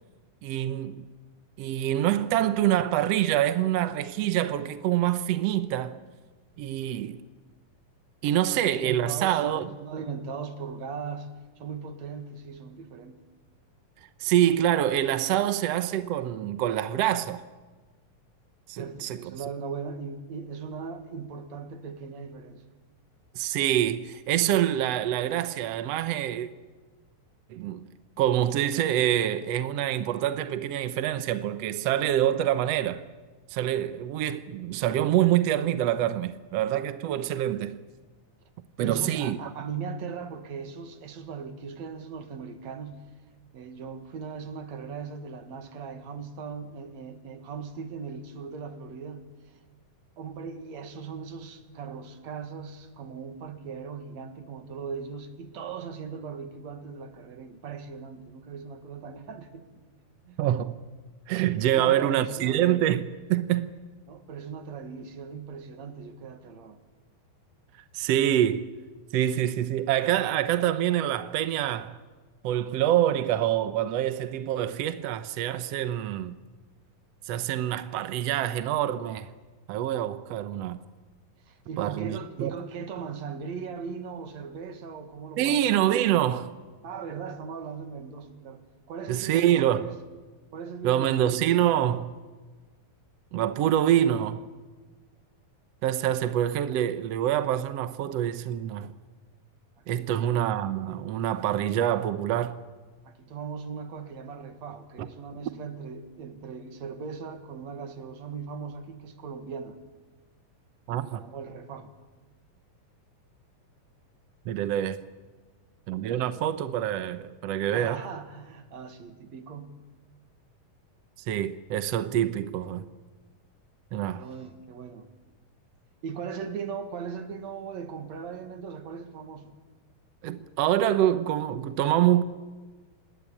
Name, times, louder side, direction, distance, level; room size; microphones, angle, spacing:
voice 1, 0.4-1.1 1.6-6.0 6.6-7.2 8.2-9.7 14.2-17.4 18.7-19.2 23.3-26.5 27.5-27.8 28.2-33.0 33.5-37.8 38.8-39.4 60.4-60.8 61.3-63.7 67.9-68.7 69.1-72.0 72.4-76.3 77.3-79.3 79.7-80.8 81.8-82.5 85.4-86.5 89.1-89.9 90.8-92.1 93.3-94.4 95.8-98.9 99.9-102.6 105.0-105.1 110.9-111.2 114.4-115.0 115.9-118.0 121.3-122.8 123.9-124.3 130.2-132.2, right 11 dB, 75° right, 1.4 m, -26 dB
voice 2, 8.7-13.2 18.8-22.6 38.8-43.0 43.5-49.3 50.2-59.9 60.2-60.4 61.7-62.7 64.1-66.8 81.4-85.6 86.8-88.6 88.9-89.9 90.5-91.4 99.8-100.4 103.0-109.8 110.9-111.9 117.7-119.7 124.2-125.1 126.0-129.6, right 6 dB, 55° right, 2.8 m, -39 dB
26.5 x 20.0 x 8.5 m
omnidirectional pair, 4.1 m